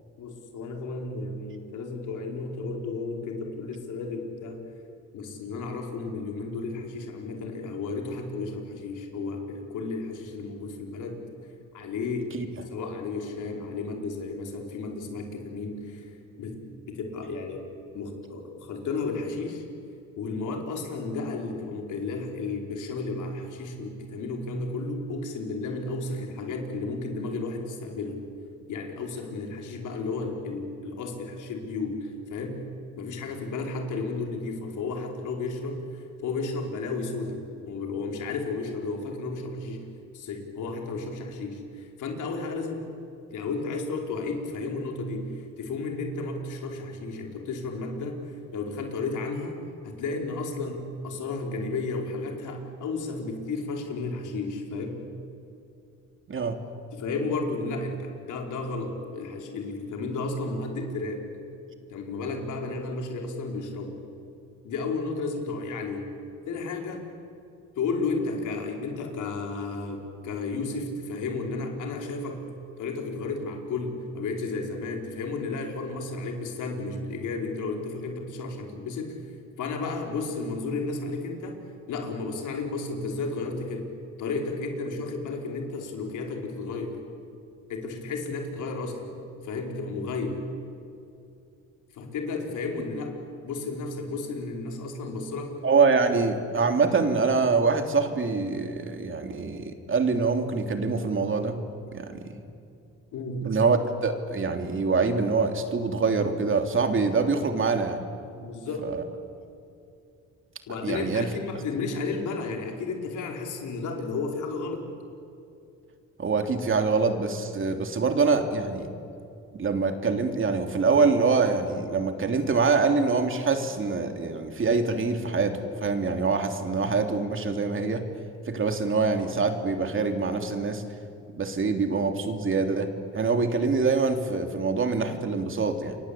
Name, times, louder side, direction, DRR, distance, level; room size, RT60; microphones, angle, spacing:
voice 1, 0.2-4.6 5.1-11.2 11.7-12.3 12.7-16.6 16.9-17.6 17.9-19.6 20.2-28.2 28.7-32.6 33.0-39.8 40.1-42.8 43.3-49.6 49.8-55.0 56.9-61.2 61.9-64.0 64.6-66.1 66.5-67.0 67.7-72.4 72.8-79.2 79.6-81.6 81.9-83.9 84.2-87.0 87.7-89.1 89.4-90.4 91.9-93.2 93.4-95.5 103.1-103.4 108.4-108.9 110.7-114.8, left 3 dB, 80° left, 2 dB, 5.0 m, -33 dB
voice 2, 95.6-101.5 101.9-102.3 103.4-108.0 108.8-109.0 110.8-111.3 116.2-118.9 119.5-128.0 128.5-130.8 131.3-136.0, right 4 dB, 40° right, 6 dB, 3.1 m, -25 dB
29.0 x 24.0 x 8.7 m, 2.5 s
cardioid pair, 90°, 30 cm